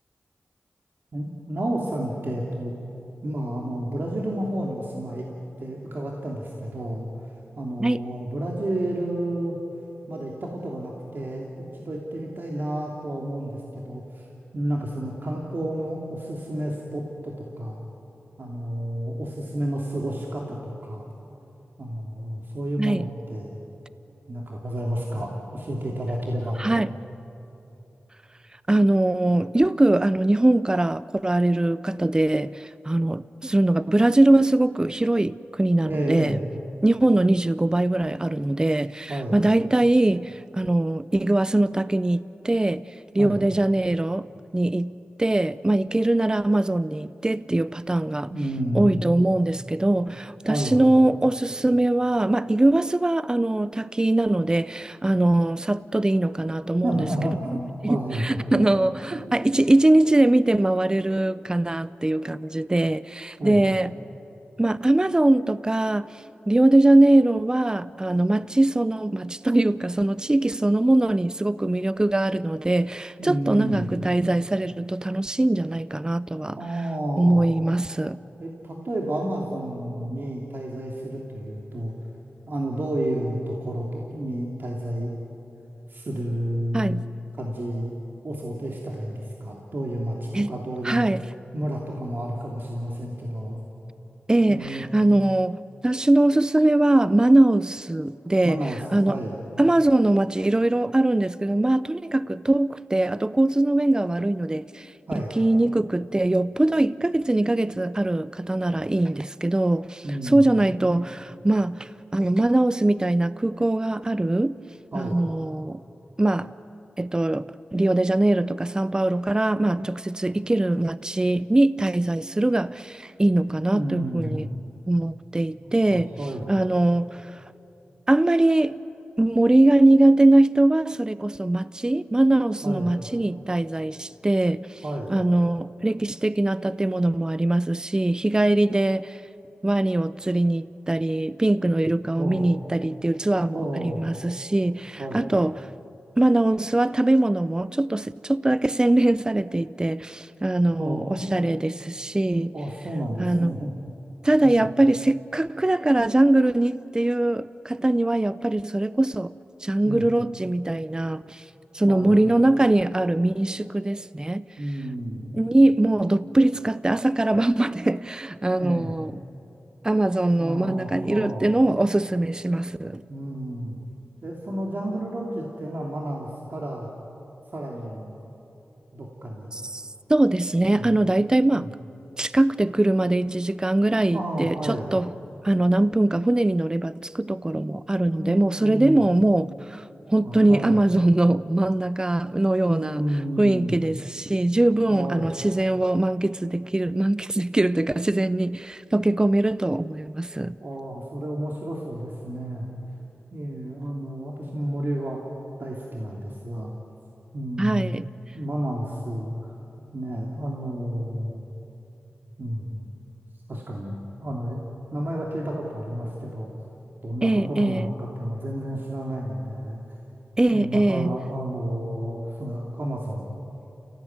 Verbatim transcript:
んなおさんって、えっと、今、あの、ブラジルの方にお住まいって伺ったんですけど、あはい。の、ブラジルまだ行ったことがなくて、一度行ってみたいなとは思うんですけど、なんかその観光のおすすめスポットとか、あの、おすすめの過ごし方とか、あの、そういうものっはい。て、なんかございますか？教えていただければと。はい。あの、よくあの日本から来られる方で、あの、するのが、ブラジルはすごく広い国なので、ええ、日本のにじゅうごばいぐらいあるので、まあ、はい、大体、あの、イグアスの滝に行って、リオデはい。ジャネイロに行って、まあ、行けるならアマゾンに行ってっていうパターンがう多いとん、思うんですけど、はい、私のおすすめは、まあ、イグアスはあの滝なので、あの、さっとでいいのかなとあ思うんですけど、ああ、の、あ、一、一日で見て回れるかなっていう感じで、はい、で、まあ、アマゾンとかリオデジャネイロは、あの街その街というか、その地域そのものにすごく魅力があるので、ちうょっと長くん。滞在されると楽しいんじゃないかなとはあ思います。あ、え、例えばアマゾンに滞在するというと、あの、どういうところとに滞在するはい。感じを想定したらいいですか？どういう街とえ、か、どういうはい。村とかもあるかもしれませんけど、えーあの、私のおすすめはマナウスで、マナウス、あの、はい、アマゾンの街いろいろあるんですけど、まあ、とにかく遠くて、あと交通の便が悪いので、はい、行きにくくて、よっぽどいっかげつ、にかげつある方ならいいんですけど、うそうじゃなん、いと、まあ、あのマナウスみたいな空港がある、あはい、の、まあ、えっと、リオデジャネイロとかサンパウロから、まあ、直接行ける街に滞在するがいいのかうなというふうにん、思っていあ、て、はい、あの、あんまり森が苦手な人は、それこそ町、マナウスのはい、町に滞在して、はい、あの、歴史的な建物もありますし、日帰りでワニを釣りに行ったり、ピンクのイルカを見に行ったりっていうツアーもありますし、あはい、あと、マナウスは食べ物もちょっとせ、ちょっとだけ洗練されていて、あの、おしゃれですし、あ、そうなんであの、すね。ただやっぱりせっかくだからジャングルにっていう方には、やっぱりそれこそジャングルロッうん、ジみたいな、その森のは中にある民宿ですね。い、うん、にもうどっぷり使って朝から晩まであええ、の、アマゾンあの真ん中にいるっていうのをおすすめします。うん。で、そのジャングルロッジっていうのはマナウスからさらにどっかにそうですね。あの、大体まあ、近くて車でいちじかんぐらいああ、行って、ちょっはと、あの、何分か船に乗れば着くところもあるので、もうそい。うれでもん。もう、本当にアマゾンの真ん中のよううな雰囲気でん。すし、十分、あの、自は然を満喫できる、満喫できるというか、自然に溶け込めると思います。い。ああ、それ面白そうですね。ええ、あの、私も森は大好きなんですが、うん、はい。マナウス、ね、あの、うん、確かに、あの、名前は聞いたことありますけど、どんなとええ、ころなのかえっていうのは全然知らないので、ええ、えまた、あえ、ええの、そのアマゾン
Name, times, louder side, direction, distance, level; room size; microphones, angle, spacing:
voice 1, 1.1-2.7 3.2-5.2 5.6-7.1 7.6-9.6 10.1-14.3 14.5-17.8 18.4-21.0 21.8-23.6 24.3-26.8 35.8-36.5 39.1-39.4 43.2-43.5 48.3-48.8 50.5-50.8 56.8-58.6 59.1-59.2 63.4-63.6 73.2-73.9 76.5-77.4 78.4-81.9 82.5-85.1 85.9-87.1 87.4-87.9 88.2-91.1 91.5-93.6 94.4-94.8 98.4-98.8 99.0-99.3 105.1-105.3 110.0-110.4 114.9-115.2 123.7-124.5 125.9-126.5 132.6-132.9 134.8-135.1 142.2-142.4 143.5-144.1 145.0-145.3 150.8-151.4 152.5-153.7 154.4-154.7 159.8-160.0 161.9-162.2 164.6-165.2 168.5-168.9 170.3-171.5 173.1-173.8 174.2-176.9 177.5-178.1 178.9-179.6 180.6-180.9 181.5-181.7 184.1-184.9 188.1-189.0 190.2-190.8 192.6-193.8 194.9-195.3 200.6-202.7 203.3-205.2 205.6-206.7 207.3-207.9 208.3-209.6 209.9-211.4 212.4-212.8 213.5-214.6 214.9-216.5 217.0-219.8 220.5-223.3, right 1 dB, 55° right, 3.0 m, -31 dB
voice 2, 26.6-26.9 28.7-36.4 36.8-44.3 44.5-48.3 48.7-57.1 57.8-63.9 64.6-76.6 77.2-78.2 86.7-87.1 90.3-90.6 90.8-91.2 94.3-98.6 98.9-99.2 99.6-114.6 114.9-115.8 116.2-116.5 117.0-124.5 124.9-126.1 126.5-127.4 128.1-128.8 129.2-134.8 135.1-139.2 139.6-145.7 146.2-152.6 153.2-153.6 154.2-159.3 159.6-161.4 161.7-164.4 165.3-169.1 169.8-173.0 179.5-181.7 182.2-185.1 185.4-193.0 193.4-200.6 207.6-208.1 217.2-217.9 220.4-221.2, right 2 dB, 20° right, 0.6 m, -22 dB
29.5 x 17.0 x 9.5 m
cardioid pair, 65°, 4 cm